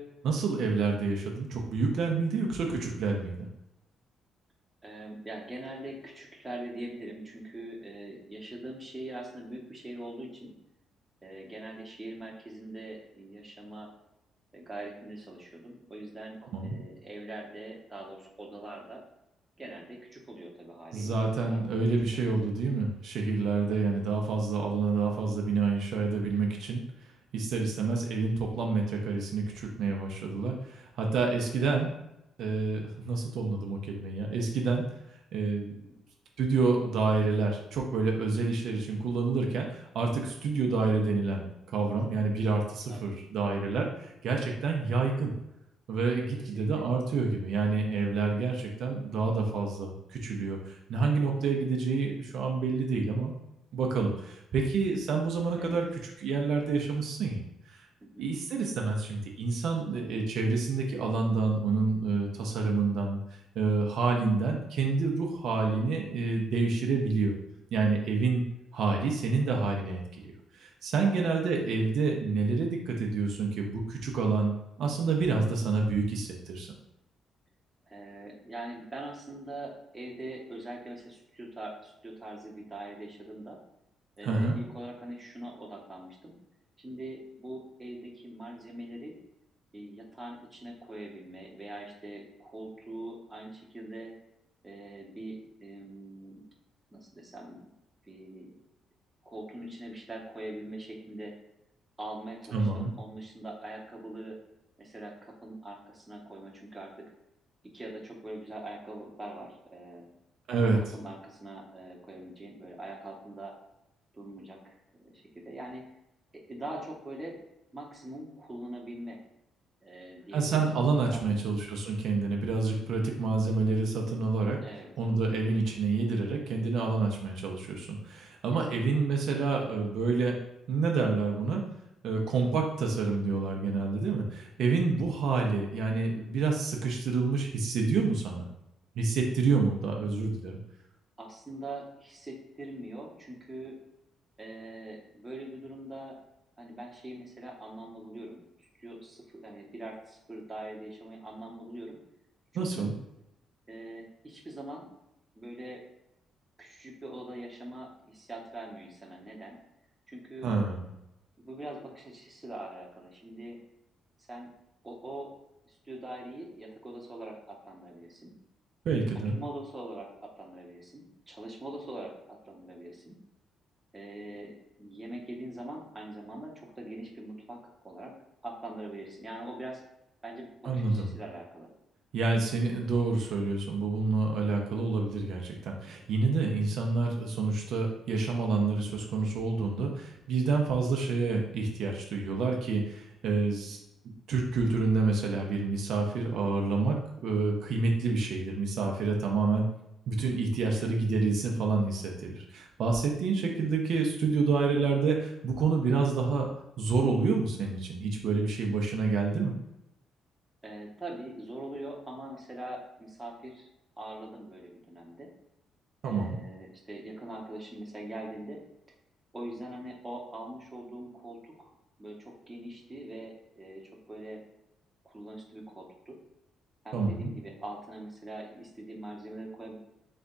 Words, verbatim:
Nasıl evlerde yaşadın? Çok büyükler miydi yoksa küçükler miydi? Emm, ya, genelde küçüklerde diyebilirim çünkü, eee, yaşadığım şehir aslında büyük bir şehir olduğu için, eee, genelde şehir merkezinde yaşama, eee, gayretinde çalışıyordum. O yüzden, Tamam. eee, evler daha doğrusu odalar da genelde küçük oluyor tabii hâliyle. Zaten öyle bir şey oldu, değil mi? Şehirlerde, yani, daha fazla alana daha fazla bina inşa edebilmek için ister istemez evin toplam metrekaresini küçültmeye başladılar. Hatta eskiden, eee, nasıl tonladım o kelimeyi ya? Eskiden, eee, stüdyo daireler çok böyle özel işler için kullanılırken artık stüdyo daire denilen kavram, yani bir artı sıfır daireler gerçekten yaygın ve gitgide de artıyor gibi. Yani evler gerçekten daha da fazla küçülüyor. Ne hangi noktaya gideceği şu an belli değil ama bakalım. Peki sen bu zamana Evet. kadar küçük yerlerde yaşamışsın ya. Hı hı. İster istemez şimdi insan, eee, çevresindeki alandan, onun, eee, tasarımından, eee, hâlinden kendi ruh hâlini, eee, devşirebiliyor. Yani evin hâli senin de hâlini etkiliyor. Sen genelde evde nelere dikkat ediyorsun ki bu küçük alan aslında biraz da sana büyük hissettirsin? Eee, yani, ben aslında evde özellikle mesela stüdyo tar stüdyo tarzı bir dairede yaşadığımda, Hı eee, hı. ilk olarak, hani, şuna odaklanmıştım. Şimdi bu evdeki malzemeleri, eee, yatağın içine koyabilme veya, işte, koltuğu aynı şekilde, eee, bir, emm, nasıl desem, bir koltuğun içine bir şeyler koyabilme şeklinde almaya çalıştım. Tamam. Onun dışında ayakkabıları mesela kapının arkasına koyma çünkü artık IKEA'da çok böyle güzel ayakkabılıklar var. Eee, Evet. kapının arkasına, eee, koyabileceğin, böyle ayak altında durmayacak, eee, şekilde. Yani, eee, daha çok böyle maksimum kullanabilme, eee, Ha, sen diyebilirim alan açmaya burada. çalışıyorsun kendine. Birazcık pratik malzemeleri satın alarak, Evet. onu da evin içine yedirerek kendine alan açmaya çalışıyorsun. Ama evin mesela, eee, böyle, ne derler buna? Eee, kompakt tasarım diyorlar genelde, değil mi? Evin bu hâli, yani, biraz sıkıştırılmış hissediyor mu sana? Hissettiriyor mu daha, özür dilerim. Aslında hissettirmiyor çünkü, eee, böyle bir durumda, hani, ben şeyi mesela anlamlı buluyorum. Stüdyo sıfır, hani, bir artı sıfır dairede yaşamayı anlamlı buluyorum. Çünkü, Nasıl? eee, hiçbir zaman böyle küçücük bir odada yaşama hissiyatı vermiyor insana. Neden? Çünkü Ha. bu biraz bakış açısıyla alakalı. Şimdi sen o o stüdyo daireyi yatak odası olarak adlandırabilirsin. Belki de. Oturma odası olarak adlandırabilirsin. Çalışma odası olarak adlandırabilirsin. Eee, yemek yediğin zaman aynı zamanda çok da geniş bir mutfak olarak adlandırabilirsin. Yani o biraz bence bakış Anladım. açısıyla alakalı. Yani, seni doğru söylüyorsun. Bu bununla alakalı olabilir gerçekten. Yine de insanlar sonuçta yaşam alanları söz konusu olduğunda birden fazla şeye ihtiyaç duyuyorlar ki, eee, s Türk kültüründe mesela bir misafir ağırlamak, ııı, kıymetli bir şeydir. Misafire tamamen bütün ihtiyaçları Evet. giderilsin falan hissettirir. Bahsettiğin şekildeki stüdyo dairelerde bu konu biraz daha zor oluyor mu senin için? Hiç böyle bir şey başına geldi mi? Eee, tabii zor oluyor ama mesela misafir ağırladım böyle bir dönemde. Tamam. Eee, işte, yakın arkadaşım mesela geldiğinde o yüzden, hani, o almış olduğum koltuk böyle çok genişti ve, eee, çok böyle kullanışlı bir koltuktu. Hem dediğim Tamam. gibi altına mesela istediğim malzemeleri koyabiliyordum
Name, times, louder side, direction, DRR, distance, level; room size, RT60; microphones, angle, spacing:
voice 1, 0.2-3.5 16.5-16.8 20.9-26.8 27.3-31.9 32.4-34.8 35.3-35.7 36.4-45.3 45.9-53.3 53.7-57.4 57.7-57.8 58.2-63.2 63.5-67.3 67.7-68.4 68.7-70.0 70.5-74.5 74.8-76.7 84.2-84.5 102.5-102.9 110.5-110.8 120.3-124.6 125.0-130.4 130.7-131.6 132.0-138.5 139.0-140.6 152.5-152.9 160.4-160.8 168.8-169.4 180.6-181.1 182.1-193.8 194.3-199.7 200.1-206.5 206.8-209.5 216.0-216.4 226.9-227.3, right 4 dB, 70° right, 1 dB, 0.7 m, -28 dB
voice 2, 4.8-10.5 11.2-13.9 14.5-16.4 16.6-19.0 19.6-21.7 22.1-22.4 31.2-31.4 35.7-35.9 42.9-43.2 46.4-46.9 55.6-55.8 58.0-58.3 71.0-71.2 77.9-83.6 84.2-86.3 86.8-89.2 89.7-94.1 94.6-96.4 96.9-97.7 98.0-98.5 99.2-101.3 102.0-104.4 104.8-107.1 107.7-110.1 110.5-113.5 114.1-114.7 115.0-115.8 116.3-117.4 117.7-119.2 119.8-120.6 121.1-121.4 124.6-124.9 128.7-128.8 134.9-135.0 141.2-143.8 144.4-146.2 146.6-148.4 148.8-152.0 152.6-152.9 153.7-154.8 155.4-155.8 156.6-159.6 160.1-160.5 161.4-163.6 164.3-164.5 164.8-165.3 165.7-168.3 169.3-173.2 173.9-177.6 177.8-178.1 178.4-179.8 180.2-181.7 193.4-193.7 200.7-200.9 203.4-203.5 210.6-213.7 214.0-215.3 216.0-218.6 219.3-221.7 222.0-224.4 225.0-226.2 226.8-229.8, right 1 dB, 20° right, -2 dB, 1.2 m, -43 dB
3.4 x 3.3 x 4.0 m, 0.87 s
cardioid pair, 90°, 0 cm